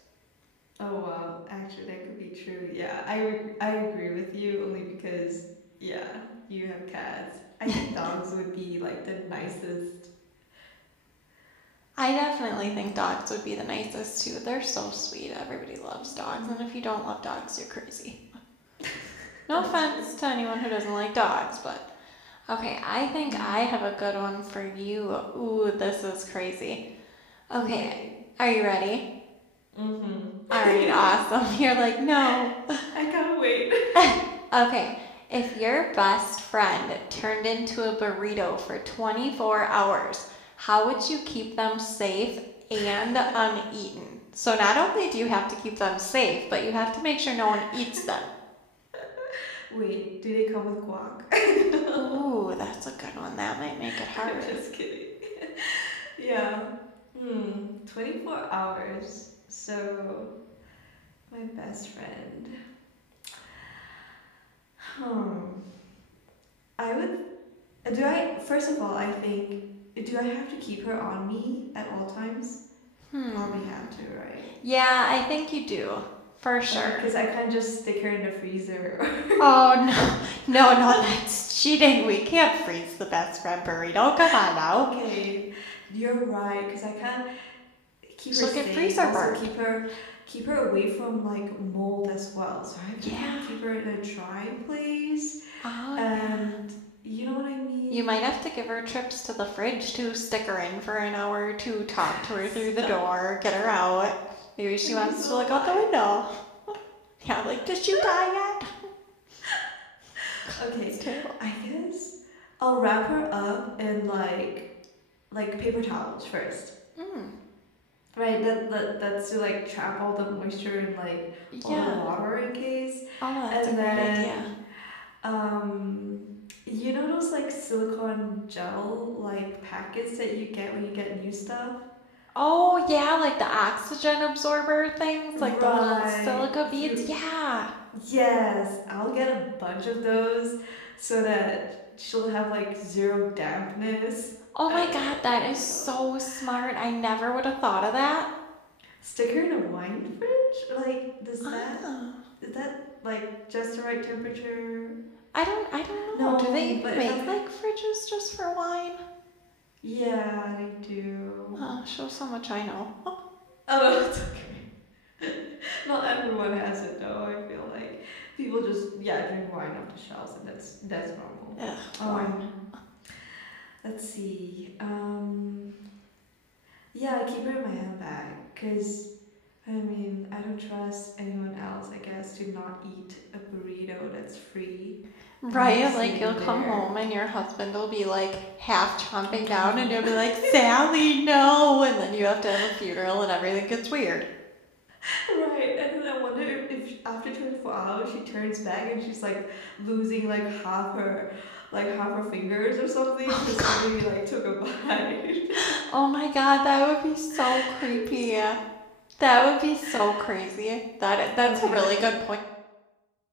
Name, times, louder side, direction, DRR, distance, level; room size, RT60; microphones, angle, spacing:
voice 1, 0.8-5.4 5.8-7.3 7.6-9.8 10.5-10.7 12.5-13.0 14.9-15.0 16.0-16.7 18.8-19.9 20.4-21.1 23.2-23.6 27.6-28.1 29.7-31.1 32.2-32.5 32.9-34.0 35.3-35.7 42.7-43.2 47.4-48.0 48.9-52.2 53.8-56.7 57.1-60.3 60.7-60.8 61.3-62.7 63.4-64.2 64.8-65.7 66.8-67.1 67.8-69.6 70.0-72.5 73.3-74.4 76.7-79.4 79.8-80.1 80.5-80.6 80.9-81.0 84.2-84.4 84.7-87.6 88.2-96.7 97.0-98.2 102.0-102.9 104.8-105.9 107.5-107.6 107.9-108.1 109.4-109.7 110.1-114.5 115.3-116.6 118.2-126.3 126.7-131.7 135.3-136.4 136.7-137.0 137.9-141.6 142.0-144.3 144.7-146.0 146.3-146.8 148.8-151.8 152.4-152.7 153.0-154.9 155.9-157.4 159.8-161.6 162.1-162.2 163.7-164.6 165.2-171.6 171.9-172.5 173.0-175.7 176.7-179.0 179.6-183.2 183.5-186.9 189.3-190.6 192.4-193.0 194.9-205.8 207.3-208.4 209.8-210.3 211.4-212.1, left 1 dB, 50° left, 1 dB, 1.4 m, -30 dB
voice 2, 7.7-8.1 12.0-18.2 19.5-26.8 27.5-27.9 28.4-29.0 30.5-33.0 33.9-34.1 34.5-42.4 42.7-48.2 52.0-54.5 73.1-73.9 74.4-76.1 76.4-77.1 79.4-84.9 88.3-89.4 93.0-93.6 95.6-96.5 97.9-106.4 107.2-108.7 109.3-109.5 110.1-110.2 110.5-110.6 111.1-111.2 117.0-117.3 121.5-122.0 123.2-123.5 123.8-124.5 132.4-136.0 136.3-137.7 144.5-148.3 151.4-152.2 155.3-159.0 161.5-162.9 164.5-164.6 171.6-172.3 185.4-194.3 203.3-203.9 205.5-208.6 209.2-212.4, left 1 dB, 5° left, 3 dB, 0.3 m, -26 dB
7.3 x 5.0 x 3.8 m, 1.0 s
wide cardioid pair, 165°, 49 cm